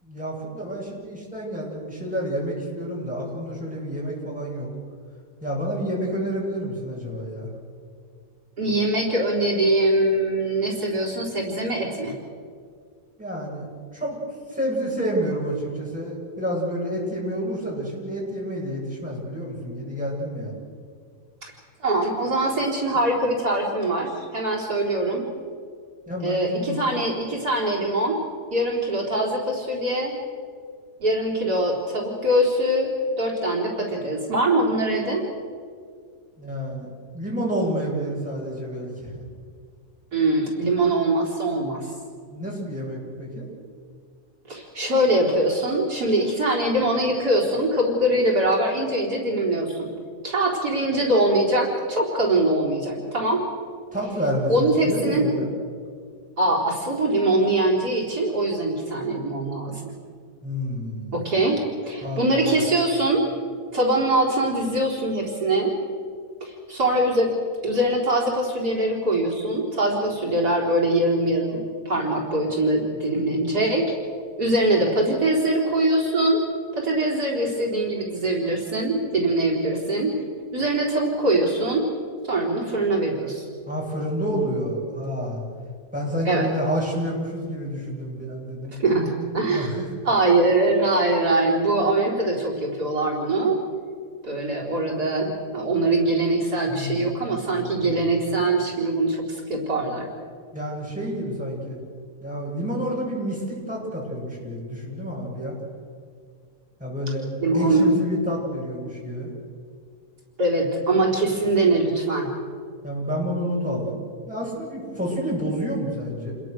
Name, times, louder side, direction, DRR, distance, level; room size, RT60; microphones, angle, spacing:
voice 1, 0.0-4.7 5.4-7.5 13.2-13.7 13.9-14.2 14.5-20.5 26.1-26.9 36.4-39.2 42.3-43.5 53.9-55.5 60.4-61.3 62.0-62.6 83.7-85.4 85.9-88.7 89.5-89.9 96.7-98.0 100.5-101.8 102.2-105.6 106.8-107.3 107.5-109.3 112.8-114.0 114.3-116.3, equal, 5° right, -4 dB, 7.8 m, -29 dB
voice 2, 8.6-12.1 21.4-21.5 21.8-25.2 26.2-28.2 28.5-30.1 31.0-35.2 40.1-41.9 44.5-49.9 50.2-53.4 54.5-55.2 56.4-59.9 61.1-63.2 63.7-65.7 66.4-67.3 67.6-73.9 74.4-76.4 76.8-80.1 80.5-81.9 82.3-83.4 86.3-86.5 88.8-89.7 90.0-93.6 94.2-100.1 107.4-107.9 110.4-112.3, right 1 dB, 70° right, -3 dB, 4.5 m, -22 dB
29.0 x 21.5 x 6.6 m, 2.1 s
omnidirectional pair, 1.7 m